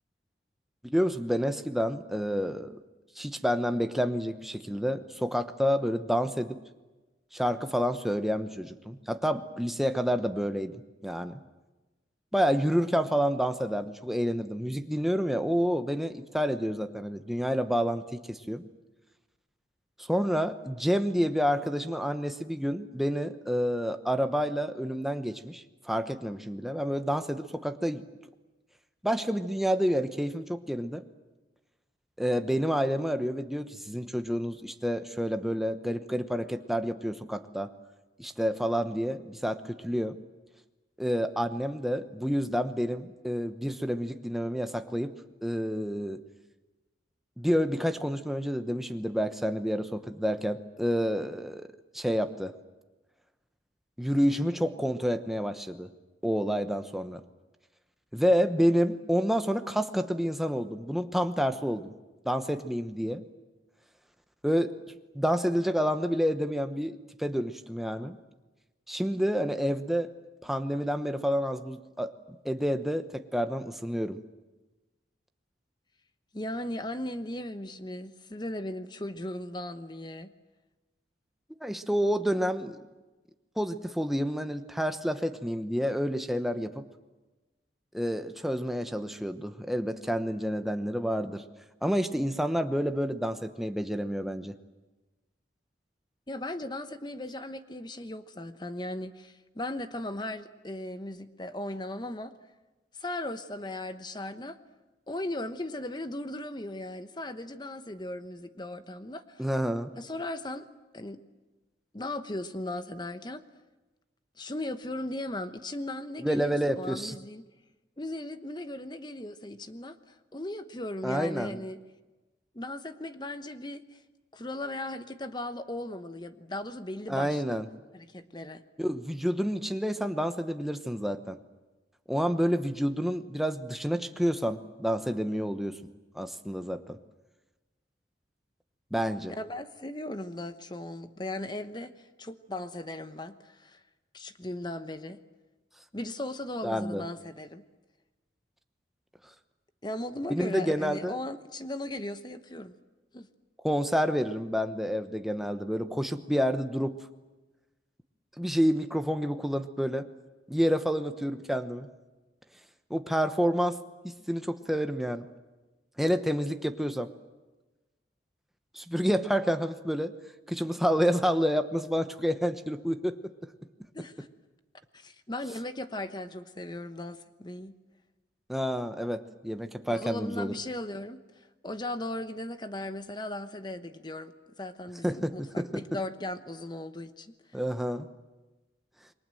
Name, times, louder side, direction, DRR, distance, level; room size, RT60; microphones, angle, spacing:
voice 1, 0.9-2.8 3.2-6.6 7.3-11.4 12.3-18.6 20.1-28.0 29.0-31.0 32.2-37.7 38.2-40.2 41.0-45.1 45.4-46.2 47.4-51.7 51.9-52.5 54.0-55.9 56.2-57.2 58.1-61.9 62.2-63.2 64.4-64.7 65.1-68.2 68.9-70.1 70.4-72.1 72.4-74.2 81.6-82.8 83.6-86.9 87.9-91.4 91.8-94.5 109.4-109.9 116.2-117.2 121.0-121.6 127.1-127.7 128.8-131.4 132.1-135.8 136.1-137.0 138.9-139.3 146.6-147.0 150.3-151.2 153.6-156.9 158.4-160.1 160.5-161.9 162.9-163.8 164.0-165.3 166.0-167.1 168.7-170.1 170.5-173.3 178.5-180.5 185.0-185.8 187.5-188.1, equal, ahead, 8 dB, 0.9 m, -29 dB
voice 2, 76.3-80.3 96.3-102.3 102.9-104.6 105.1-109.5 110.0-110.7 110.9-111.2 111.9-113.4 114.4-117.4 118.0-121.8 122.5-123.8 124.3-127.6 127.9-128.6 139.3-143.8 144.1-145.2 145.9-147.6 149.8-152.7 153.1-153.3 173.9-174.3 174.9-177.8 179.9-184.3 184.6-187.3, left 1 dB, 25° left, 11 dB, 1.0 m, -37 dB
28.5 x 22.5 x 7.8 m, 1.2 s
head